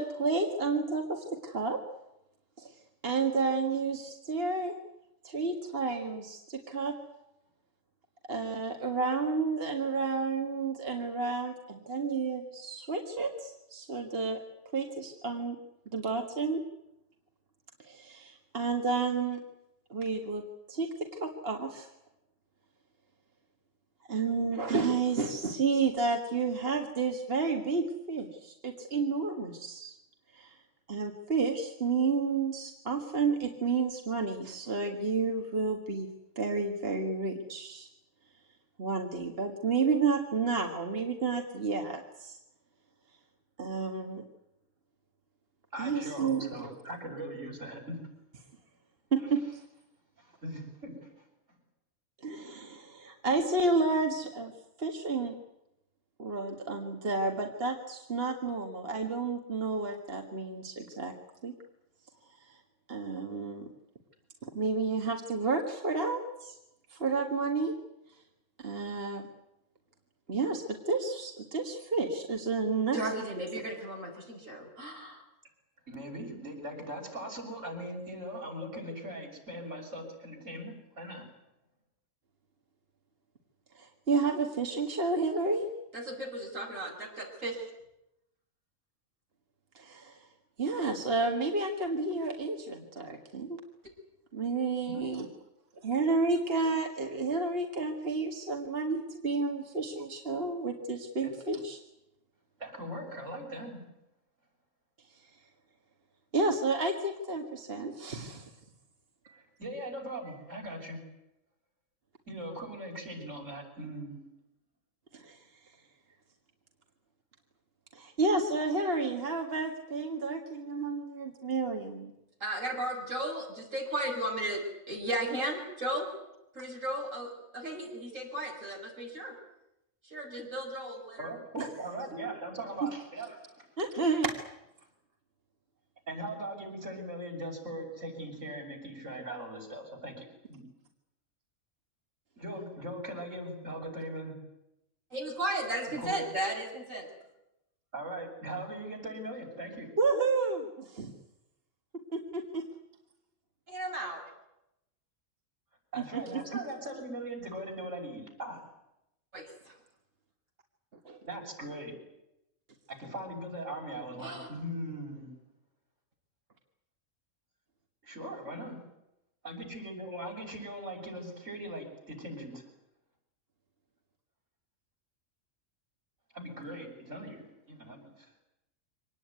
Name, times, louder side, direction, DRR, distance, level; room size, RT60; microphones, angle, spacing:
voice 1, 0.0-1.8 2.6-2.7 3.0-4.7 5.2-7.0 8.3-14.4 14.7-15.6 15.9-16.6 17.8-19.4 19.9-20.4 20.7-21.9 24.1-29.9 30.3-30.6 30.9-36.1 36.4-37.9 38.8-42.4 43.6-44.2 45.8-46.5 49.1-49.4 52.2-54.5 54.8-55.4 56.2-61.1 61.4-61.5 62.5-62.6 62.9-63.7 64.4-66.6 66.9-67.7 68.6-69.3 70.3-73.0 83.8-85.7 89.7-90.2 90.6-93.6 94.3-95.3 95.8-101.8 106.3-108.5 115.1-115.4 117.9-122.1 131.6-131.7 132.8-132.9 133.8-134.3 150.0-151.1 152.1-152.6 156.1-156.4 161.1-161.2, right 4 dB, 50° right, 3 dB, 2.0 m, -31 dB
voice 2, 45.7-48.0 50.2-51.2 75.9-81.3 94.9-95.0 101.2-101.3 102.6-103.8 109.2-111.0 112.3-114.2 131.2-133.7 136.1-140.6 142.4-144.4 145.9-146.3 147.9-149.9 155.9-158.7 161.3-162.0 162.9-165.4 168.0-168.8 169.4-172.6 176.3-178.3, right 1 dB, 70° right, 1 dB, 6.9 m, -40 dB
voice 3, 72.9-75.2 85.9-87.7 122.4-126.1 126.5-129.3 130.0-131.3 145.1-147.1 153.7-154.2 159.3-159.7 164.2-164.5, right 1 dB, 90° right, 0 dB, 6.8 m, -35 dB
25.0 x 19.0 x 9.5 m, 0.88 s
omnidirectional pair, 1.3 m